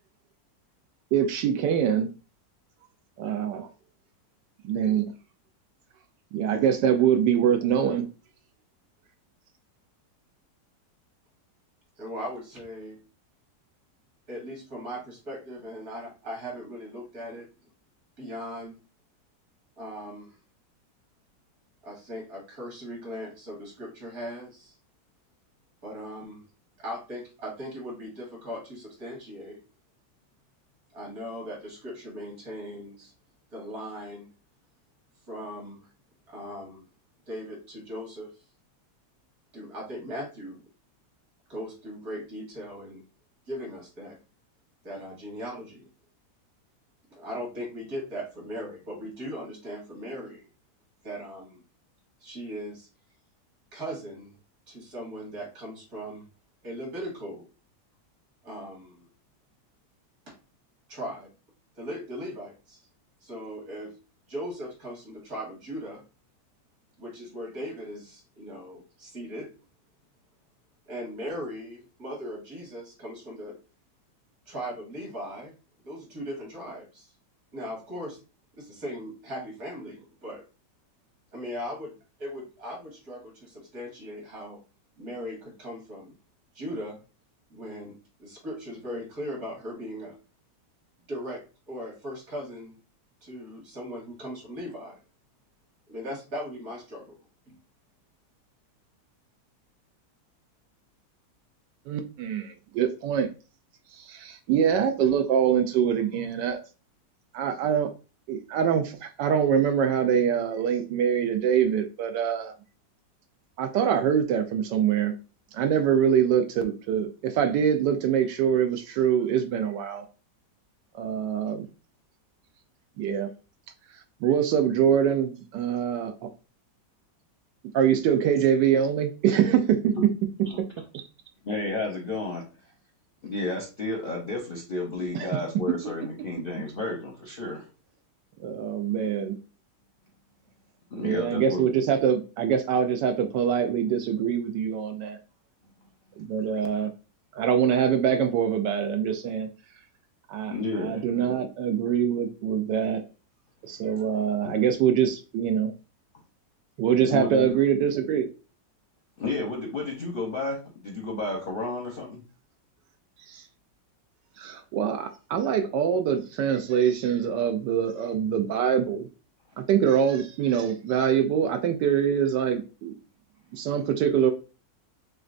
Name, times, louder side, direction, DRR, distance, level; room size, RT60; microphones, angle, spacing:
voice 1, 1.1-2.1 3.2-3.7 4.6-5.1 6.3-8.1 101.9-103.3 104.0-106.6 107.3-107.9 108.3-112.5 113.6-115.1 115.5-120.0 120.9-121.7 123.0-123.3 124.2-126.1 127.7-130.0 130.6-130.7 135.1-135.3 138.4-139.4 141.0-145.2 146.2-146.9 147.3-149.5 150.3-153.0 153.6-155.7 156.8-158.3 163.3-163.4 164.4-169.1 169.6-173.0 173.5-174.3, right 8 dB, 80° right, 6 dB, 1.3 m, -24 dB
voice 2, 12.0-13.0 14.3-17.5 18.2-18.8 19.8-20.4 21.8-24.8 25.8-26.4 26.8-29.6 30.9-33.1 33.5-34.3 35.3-35.8 36.3-36.9 37.3-38.3 39.5-40.6 41.5-43.0 43.5-44.2 44.8-45.9 47.1-50.5 51.0-51.6 52.2-52.9 53.7-54.3 54.7-56.2 56.6-57.4 58.4-59.1 60.3-60.4 60.9-61.3 61.8-62.8 63.2-64.0 64.3-66.0 67.0-69.5 70.9-73.5 74.5-75.5 75.8-77.1 77.5-78.2 78.5-80.4 81.3-81.9 82.2-84.6 85.0-86.1 86.5-87.0 87.5-90.1 91.1-91.4 91.7-92.8 93.2-95.0 95.9-97.2, equal, 55° right, -2 dB, 2.3 m, -38 dB
voice 3, 131.4-132.4 133.2-137.6 140.9-141.6 150.5-151.0 154.4-154.5 157.1-157.5 159.2-162.2, left 2 dB, 50° left, -1 dB, 0.6 m, -31 dB
6.2 x 2.3 x 2.5 m, 0.33 s
omnidirectional pair, 1.9 m